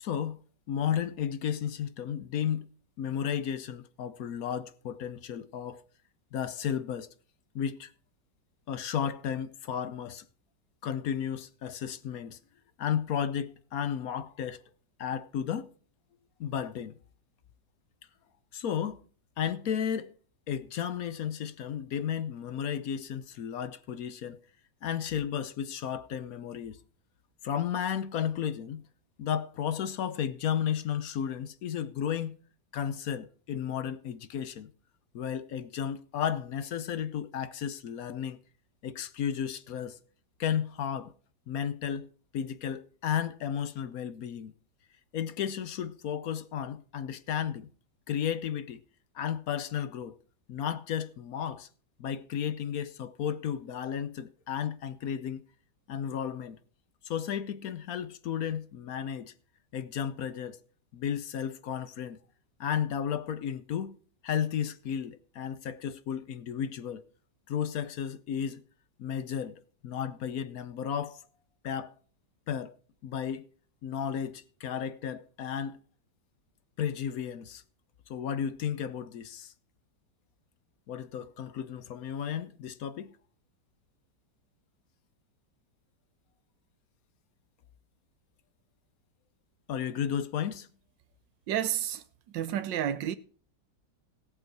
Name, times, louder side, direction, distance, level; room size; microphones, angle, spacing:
voice 1, 0.0-0.4 0.7-2.7 3.0-5.8 6.3-7.1 7.5-7.9 8.7-10.2 10.8-12.4 12.8-14.6 15.0-15.7 16.4-17.0 18.5-19.0 19.4-20.1 20.5-24.4 24.8-26.8 27.4-28.8 29.2-32.4 32.7-34.7 35.1-38.4 38.8-40.0 40.4-41.1 41.5-42.1 42.3-44.5 45.1-47.7 48.1-48.8 49.1-50.2 50.5-51.7 52.0-55.4 55.9-56.6 57.0-59.3 59.7-60.6 60.9-62.2 62.6-64.0 64.2-67.0 67.5-68.6 69.0-71.2 71.6-72.0 72.5-72.7 73.0-73.4 73.8-75.8 76.8-77.6 78.1-79.5 80.9-83.2 89.7-90.7, left 8 dB, 65° left, 1.0 m, -33 dB
voice 2, 91.5-93.1, right 10 dB, 85° right, 1.4 m, -31 dB
17.0 x 7.5 x 4.6 m
omnidirectional pair, 1.9 m